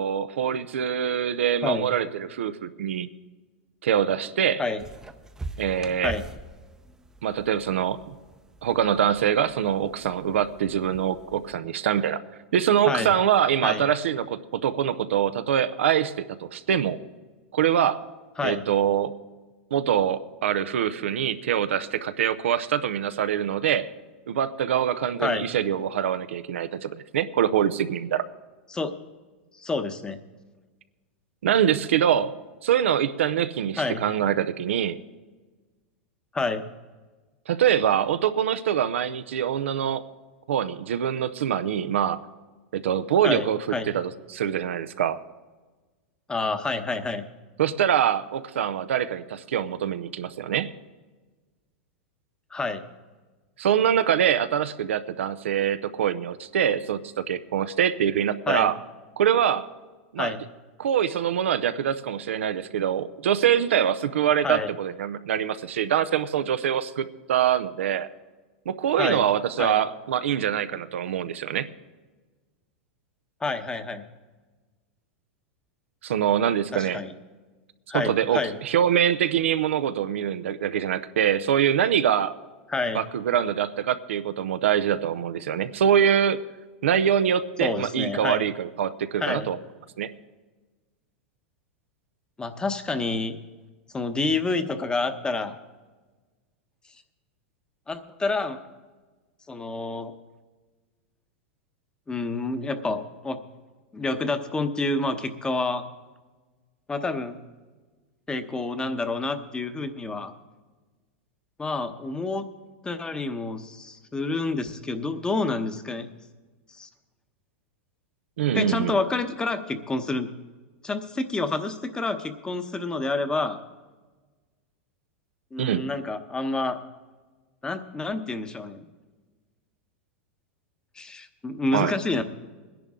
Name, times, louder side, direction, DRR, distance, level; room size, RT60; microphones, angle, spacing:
voice 1, 0.0-3.1 3.8-4.6 5.6-6.1 7.2-8.1 8.6-12.2 12.5-16.1 16.4-17.0 17.5-18.0 18.4-19.1 19.7-23.9 24.3-28.2 31.4-32.3 32.6-35.0 37.5-40.0 40.5-42.2 42.7-45.2 47.6-50.7 53.6-58.8 59.2-59.7 60.1-60.3 60.8-68.1 68.7-71.7 76.0-77.0 77.9-82.3 82.9-86.4 86.8-89.6 90.0-90.1 118.4-118.9 125.6-125.8 131.7-131.9, right 9 dB, 85° right, 13 dB, 0.6 m, -24 dB
sound 1, 4.8-11.6, right 2 dB, 10° right, 0.6 m, -43 dB
voice 2, 29.5-30.2 33.8-34.0 36.3-36.6 43.2-43.5 43.7-43.9 46.3-47.2 52.5-52.8 58.5-58.7 60.2-60.4 64.4-64.7 69.0-69.3 69.6-69.8 73.4-74.1 76.7-77.1 77.9-78.6 82.7-83.0 87.6-88.4 89.2-89.5 92.4-93.4 93.9-95.6 97.9-98.6 99.5-100.1 102.1-103.4 103.9-105.9 106.9-107.4 108.3-110.3 111.6-112.5 112.8-116.1 116.8-116.9 118.5-120.3 120.8-123.6 125.5-126.8 127.6-128.8 131.0-132.2, left 3 dB, 10° left, 9 dB, 0.9 m, -28 dB
19.5 x 10.5 x 3.7 m, 1.3 s
hypercardioid pair, 125°, 7 cm